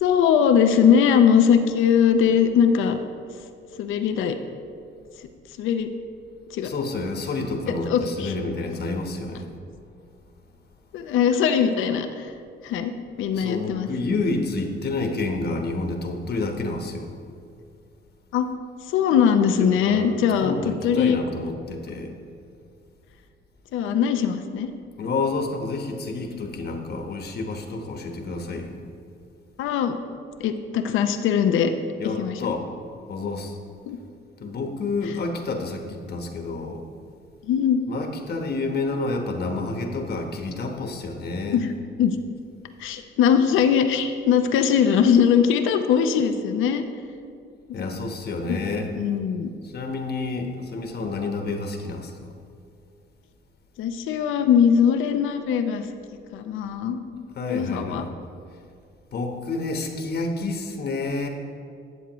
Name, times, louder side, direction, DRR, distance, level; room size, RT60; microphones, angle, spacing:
voice 1, 0.0-3.0 3.8-4.4 5.6-5.9 6.5-6.7 7.9-8.3 10.9-12.3 12.6-13.9 18.3-18.5 18.9-20.5 20.8-21.2 23.7-24.7 29.6-29.9 30.4-31.7 32.2-32.4 33.9-34.0 37.5-37.8 41.5-41.7 42.0-42.1 42.8-46.8 47.7-48.0 48.5-48.6 49.0-49.5 53.8-55.8 56.3-58.0, left 7 dB, 85° left, 8 dB, 0.6 m, -21 dB
voice 2, 6.6-9.5 13.3-17.1 19.5-20.1 20.4-22.1 25.0-28.7 32.0-32.7 33.1-33.6 34.4-36.8 37.9-41.6 47.7-48.9 49.6-52.3 57.3-58.0 59.1-61.3, left 3 dB, 55° left, 3 dB, 1.2 m, -29 dB
12.5 x 8.1 x 3.0 m, 2.4 s
cardioid pair, 90°, 20 cm